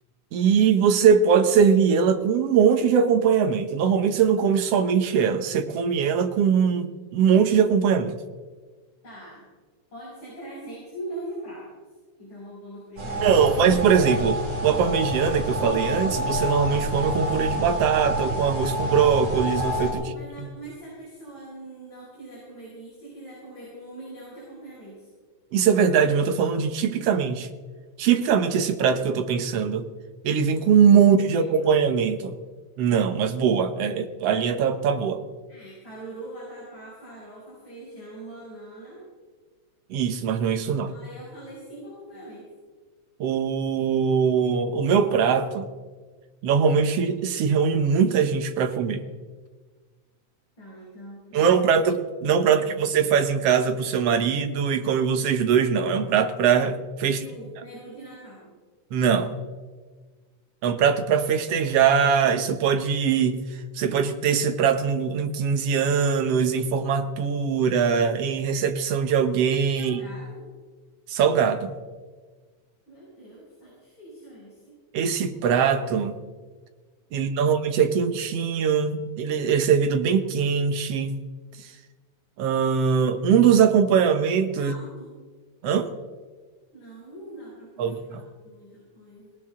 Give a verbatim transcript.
E você pode servir ela com um monte de acompanhamento. Normalmente você não come somente ela, você come ela com um um monte de acompanhamento. Pode ser trezentos milhões de pratos. Então vamos primeiro. Não, mas por exemplo, uma parmegiana que eu falei antes, você normalmente come com purê de batata, ou com arroz com brócolis, um feito de. Mas, a- mas se a pessoa não quiser comer isso e quiser comer com um milhão de acompanhamentos? Isso é verdade, mas eu tô falando de tipicamente. Tipicamente esse prato que eu tô pensando, ele vem com um monte de acompanhamento. Não, mas boa, é, é, a linha tá, tá boa. É, caruru, vatapá, farofa, feijão, banana. Isso, mas não é isso não. Aí eu falei cinco acompanhamentos. O, o meu prato, normalmente se reúne muita gente para comer. Tá, então Não é um prato, não é um prato que você faz em casa pro seu marido e come vocês dois, não. É um prato para festejar. peru, peru de Natal. Não. É um prato para festejar. Isso pode, você pode ter esse prato em em quinze anos, em formatura, em recepção de É alguém. salgado? Salgado. Meu Deus, tá difícil esse. Esse prato, ele normalmente é quentinho, ele é servido bem quente. Ahn, um dos acompanhamentos. Caldo? Hã? Não, não dá pra comer caldo com muita coisa.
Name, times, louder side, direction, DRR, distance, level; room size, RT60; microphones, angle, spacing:
voice 1, 0.3-8.2 13.2-20.0 25.5-27.5 28.0-29.9 30.2-32.3 32.8-35.2 39.9-40.9 43.2-45.7 46.4-49.0 51.3-57.2 58.9-59.3 60.6-63.4 63.8-70.0 71.1-71.7 74.9-76.2 77.1-81.2 82.4-84.7 85.6-85.9 87.8-88.0, right 7 dB, 65° right, 8 dB, 1.9 m, -21 dB
voice 2, 9.0-9.5 9.9-11.7 12.2-13.5 19.9-25.1 31.0-31.7 35.5-39.0 40.8-42.5 50.6-51.5 52.4-52.8 57.0-58.5 69.6-70.4 72.9-74.8 77.1-77.5 84.6-85.2 86.7-89.3, right 1 dB, 40° left, -8 dB, 7.2 m, -42 dB
sound 1, 13.0-19.9, right 1 dB, 45° right, 6.2 m, -28 dB
19.5 x 19.5 x 3.8 m, 1.4 s
omnidirectional pair, 3.3 m